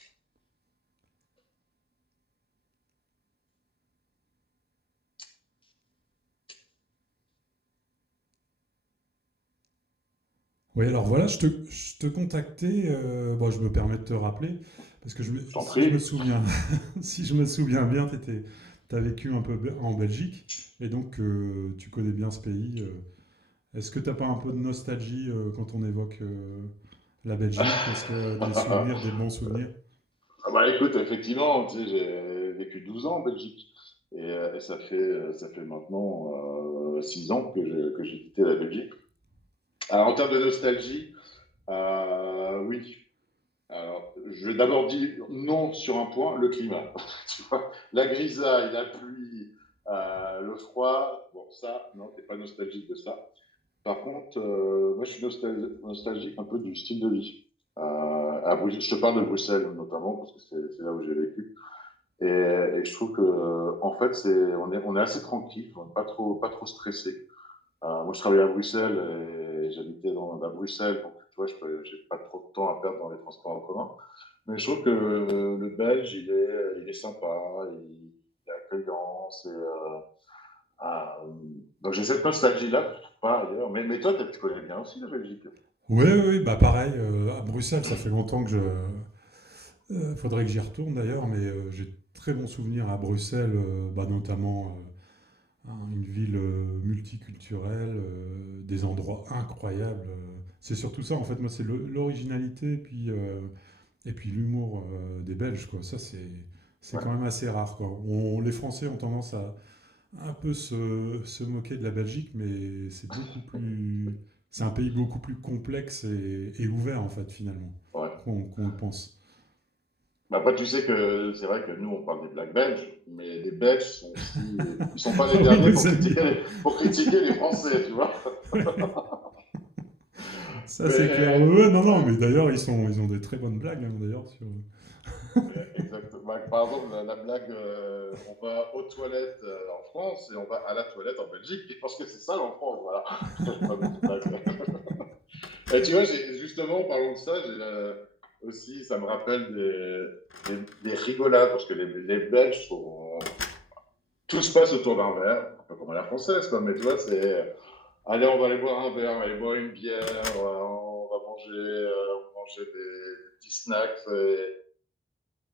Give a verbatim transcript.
Oui, alors voilà, je te, je te contactais, euh, bon, je me permets de te rappeler, parce que je me- Je t'en si je me prie. souviens, si je me souviens bien, tu as vécu un peu be- en Belgique, et donc euh, tu connais bien ce pays. euh. Est-ce que t'as pas un peu de nostalgie euh, quand on évoque euh, la Belgique? Est-ce que des souvenirs, des bons souvenirs? Ah bah écoute, effectivement, tu sais, j'ai vécu douze ans en Belgique et, euh, et ça fait euh, ça fait maintenant euh, six ans que j'ai que j'ai quitté la Belgique. Alors en termes de nostalgie, euh, oui. Alors je vais d'abord dire non sur un point, le climat. Tu vois, la grisaille, la pluie, euh, le froid, bon ça, non, t'es pas nostalgique de ça. Par contre, euh, moi, je suis nostal- nostalgique un peu du style de vie. Euh, à Brux- je te parle de Bruxelles notamment parce que c'est c'est là où j'ai vécu. Et, et je trouve que, euh, en fait, c'est on est on est assez tranquille, on n'est pas trop pas trop stressé. Euh, moi, je travaillais à Bruxelles et j'habitais dans à Bruxelles, donc tu vois, je peux, j'ai pas trop de temps à perdre dans les transports en commun. Mais je trouve que euh, le Belge, il est il est sympa, il, il est accueillant, c'est euh, ah, donc j'ai cette nostalgie-là que je trouve pas ailleurs. Mais, mais toi, tu connais bien aussi la Belgique. Oui, oui, oui, bah pareil, euh, à Bruxelles, ça fait longtemps que je... euh, faudrait que j'y retourne d'ailleurs, mais euh, j'ai de très bons souvenirs à Bruxelles, euh, bah, notamment euh, hein, une ville euh, multiculturelle, euh, des endroits incroyables. euh. C'est surtout ça, en fait, moi, c'est le- l'originalité, puis... euh, et puis l'humour euh, des Belges, quoi. Ça, c'est c'est quand Ouais. même assez rare, quoi. On- les Français ont tendance à un peu se, se moquer de la Belgique, mais c'est beaucoup plus, c'est un pays beaucoup plus complexe et, et ouvert, en fait, finalement, Ouais. qu'on qu'on le pense. Mais après, tu sais que c'est vrai que nous, on parle des Blacks belges, mais les Belges sont aussi, ils sont pas les Ah oui, derniers pour les amis, critiquer les, pour critiquer les Français, tu vois. ça c'est clair. Ouais, Mais ouais, non, non, mais d'ailleurs, ils sont, ils ont des très bonnes blagues, hein, d'ailleurs, sur... exactement. Par exemple, la, la blague, euh, on va aux toilettes euh, en France et on va à la toilette en Belgique, parce que c'est ça en France, voilà. Fameuse blague. Et tu vois, j'ai- justement, en parlant de ça, j'ai, euh, aussi, ça me rappelle des, des, des rigolades, parce que les, les Belges sont. Tout se passe autour d'un verre, un peu comme à la française, quoi, mais tu vois, c'est. Allez, on va aller boire un verre, on va aller boire une bière, euh, on va manger, euh, on va manger des, des petits snacks. Et,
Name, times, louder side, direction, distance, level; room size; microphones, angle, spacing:
voice 1, 10.7-20.4 20.8-23.0 23.7-26.7 27.2-29.7 85.9-91.9 92.1-95.1 95.6-106.4 106.8-114.1 114.5-117.7 118.3-119.1 124.1-127.1 128.4-128.9 130.1-135.5 136.6-137.0 138.1-138.3 143.2-144.5 145.7-146.1, right 2 dB, 50° right, 1.9 m, -28 dB
voice 2, 15.5-16.3 20.5-20.6 27.6-29.2 30.4-38.8 39.9-41.4 41.7-43.0 43.7-49.5 49.9-53.2 53.8-57.3 57.8-61.3 61.6-61.9 62.2-71.1 71.4-78.1 78.5-80.0 80.3-85.4 87.8-88.0 106.9-107.1 113.1-113.6 117.9-118.2 120.3-125.7 126.2-128.4 128.8-128.9 130.2-131.4 131.9-132.0 135.9-144.4 145.4-148.0 148.4-150.1 150.5-153.3 154.3-163.2 163.4-164.5, left 1 dB, 25° left, 2.8 m, -28 dB
sound 1, 145.4-146.0 146.9-147.2 148.7-148.9 149.2-149.4 150.3-151.1 152.1-152.2 152.5-153.7 156.7-157.8 158.7-158.8 159.0-159.5 160.0-160.5, left 3 dB, 80° left, 1.1 m, -41 dB
15.5 x 8.3 x 4.9 m
wide cardioid pair, 40°, 21 cm